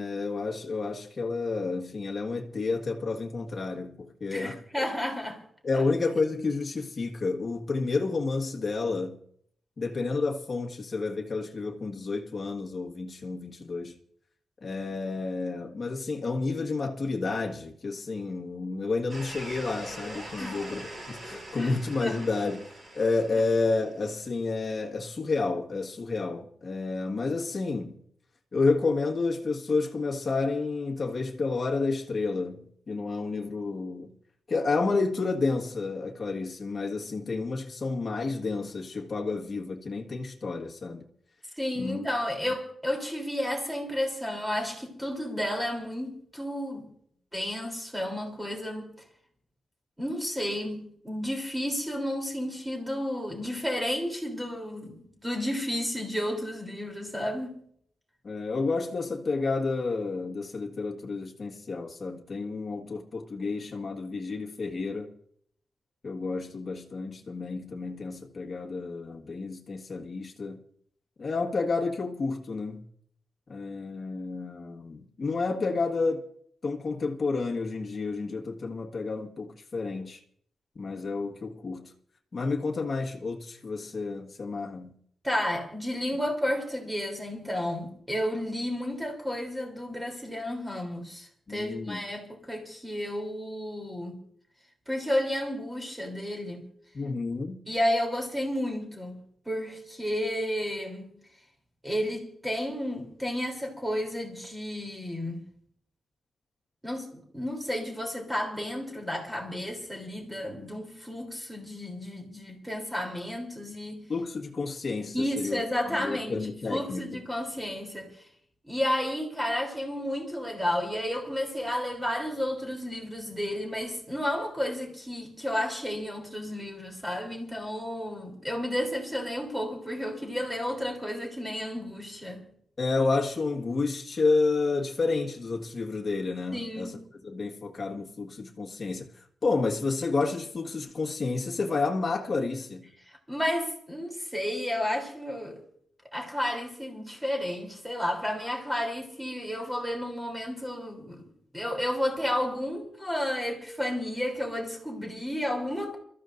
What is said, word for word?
Eu acho, eu acho que ela, enfim, ela é um E T até prova em contrário, porque é a única coisa que justifica. O primeiro romance dela, dependendo da fonte, você vai ver que ela escreveu com dezoito anos ou vinte e um, vinte e dois. É, mas assim, é um nível de maturidade que assim, eu ainda não cheguei lá, sabe? Com, o dobro- com muito mais idade. É, é, assim, é, é surreal, é surreal. É, mas assim, eu recomendo as pessoas começarem talvez pela Hora da Estrela, que não é um livro. Que é uma leitura densa, a Clarice, mas assim, tem umas que são mais densas, tipo Água Viva, que nem tem história, sabe? Sim, Hum. então, eu, eu tive essa impressão. Eu acho que tudo dela é muito denso, é uma coisa, não sei, difícil num sentido diferente do, do difícil de outros livros, sabe? É, eu gosto dessa pegada dessa literatura existencial, sabe? Tem um autor português chamado Virgílio Ferreira, que eu gosto bastante também, que também tem essa pegada bem existencialista. É uma pegada que eu curto, né? É, não é a pegada tão contemporânea hoje em dia. Hoje em dia eu tô tendo uma pegada um pouco diferente, mas é o que eu curto. Mas me conta mais outros que você se amarra. Tá, de língua portuguesa, então, eu li muita coisa do Graciliano Ramos. Teve uma Hum. época que eu. Porque eu li a Angústia dele. Uhum. E aí eu gostei muito, porque ele tem, tem essa coisa de. Não, não sei, de você estar dentro da cabeça ali, da, de um fluxo de, de, de pensamentos e. Fluxo de consciência Isso, seria o o termo exatamente, fluxo de técnico. consciência. E aí, cara, achei muito legal. E aí eu comecei a ler vários outros livros dele, mas não é uma coisa que, que eu achei em outros livros, sabe? Então eu me decepcionei um pouco, porque eu queria ler outra coisa que nem Angústia. É, eu acho Angústia diferente dos outros livros dele, né? Essa Sim. coisa bem focada no fluxo de consciência. Pô, mas se você gosta de fluxo de consciência, você vai amar Clarice. Mas não sei, eu acho a Clarice diferente, sei lá. Pra mim, a Clarice, eu vou ler num momento. Eu, eu vou ter alguma epifania que eu vou descobrir, alguma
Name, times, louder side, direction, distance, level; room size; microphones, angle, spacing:
voice 1, 0.0-4.6 5.6-9.2 9.8-14.0 14.6-22.6 22.9-28.0 28.5-34.1 34.5-41.1 41.7-42.1 42.5-42.6 58.2-65.1 66.0-70.6 71.2-72.8 73.5-76.3 76.6-80.2 80.7-81.9 82.3-84.9 91.5-92.0 96.9-97.6 114.1-117.2 132.8-142.9, left 3 dB, 35° left, 1.6 m, -30 dB
voice 2, 4.3-5.4 5.7-5.8 20.4-20.5 21.6-21.7 22.0-22.2 41.6-46.9 47.3-48.9 50.0-57.6 85.2-94.2 94.9-96.7 97.7-99.2 99.4-101.1 101.8-105.4 106.8-114.1 115.1-118.1 118.6-132.4 136.5-137.0 143.1-145.6 146.1-151.3 151.5-156.0, left 1 dB, 5° right, 3.4 m, -32 dB
sound 1, 19.1-24.1, right 1 dB, 35° right, 5.3 m, -43 dB
28.5 x 13.5 x 2.6 m
wide cardioid pair, 140°, 0 cm